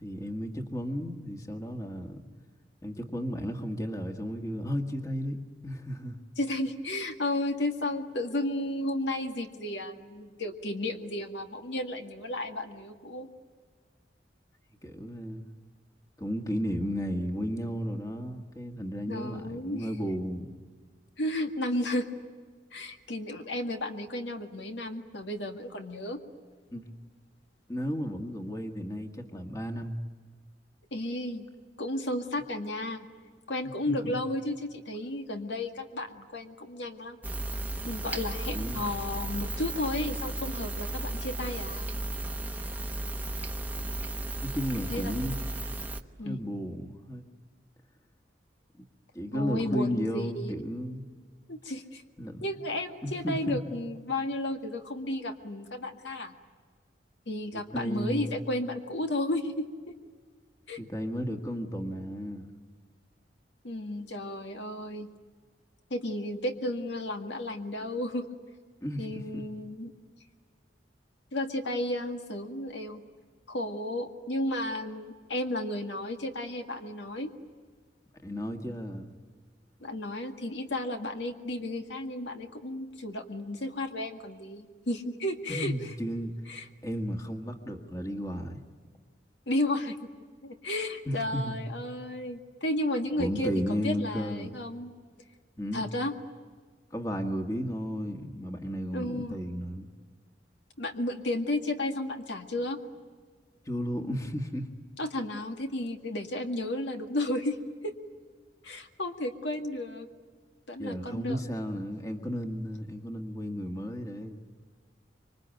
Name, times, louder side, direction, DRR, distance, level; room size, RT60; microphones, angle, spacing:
voice 1, 0.0-2.2 2.8-5.4 5.6-6.2 14.8-15.4 16.2-20.5 26.7-26.9 27.7-30.0 33.9-34.2 38.5-38.8 44.4-45.4 46.2-47.2 48.8-48.9 49.1-51.1 52.2-52.4 53.0-53.6 57.5-58.4 60.8-62.5 68.8-69.1 69.3-69.4 78.2-79.1 85.5-86.3 86.8-88.6 91.1-91.6 93.2-94.5 95.6-95.9 96.9-99.9 103.7-104.7 110.8-114.4, equal, 20° left, 4 dB, 1.8 m, -33 dB
voice 2, 6.4-13.3 19.1-19.9 21.2-22.2 22.7-26.2 30.9-31.5 31.8-33.1 33.5-37.2 37.9-41.9 44.9-45.3 46.2-46.4 49.3-50.5 51.5-52.0 52.4-56.3 57.3-60.0 60.7-60.8 63.6-65.1 65.9-68.3 69.0-69.9 71.3-73.0 73.5-77.3 79.8-85.7 86.5-86.6 89.5-90.1 90.4-94.9 95.7-96.1 98.9-99.4 100.8-102.8 105.0-107.6 107.8-107.9 108.6-110.1 110.7-111.4, left 1 dB, 75° left, 4 dB, 1.9 m, -33 dB
sound 1, 37.2-46.0, right 1 dB, 10° right, 1.0 m, -35 dB
26.0 x 24.5 x 9.2 m, 1.5 s
head